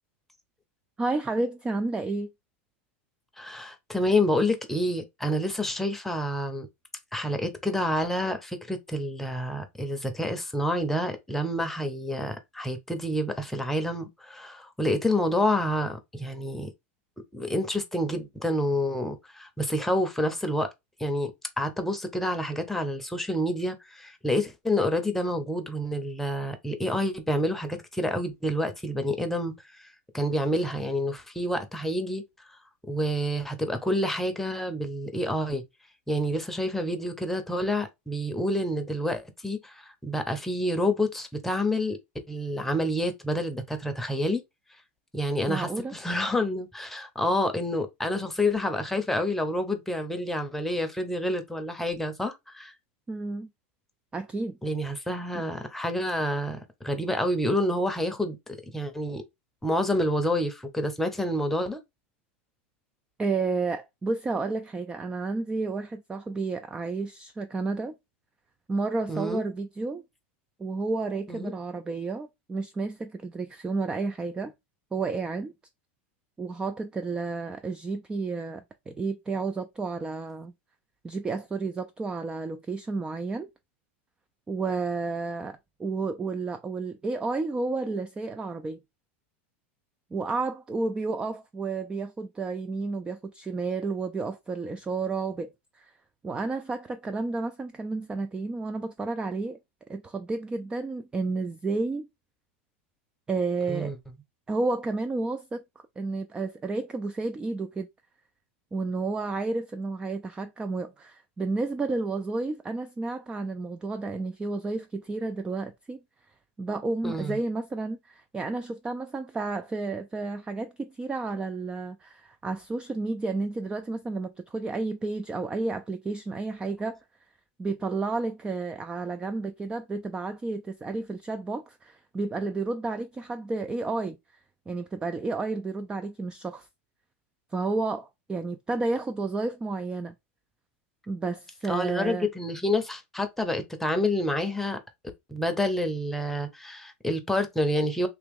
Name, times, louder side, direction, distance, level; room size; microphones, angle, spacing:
voice 1, 1.0-2.3 45.5-45.9 53.1-53.5 54.1-54.6 55.3-55.4 63.2-68.0 68.7-70.0 70.6-74.5 74.9-75.5 76.4-80.5 81.0-83.5 84.5-88.8 90.1-95.9 96.2-99.6 99.9-102.1 103.3-103.9 104.5-107.9 108.7-116.0 116.6-127.0 127.6-134.4 134.7-136.7 137.5-140.1 141.1-142.3, right 3 dB, 15° right, 0.3 m, -31 dB
voice 2, 3.4-6.7 7.1-16.7 17.3-20.7 21.0-21.3 21.6-29.9 30.1-32.2 32.9-35.6 36.1-42.0 42.3-44.4 45.1-52.7 54.6-59.2 59.6-61.8 69.1-69.4 71.3-71.5 103.7-104.0 117.0-117.4 141.7-144.8 145.3-148.1, left 1 dB, 5° left, 0.7 m, -28 dB
2.9 x 2.9 x 3.4 m
hypercardioid pair, 115°, 7 cm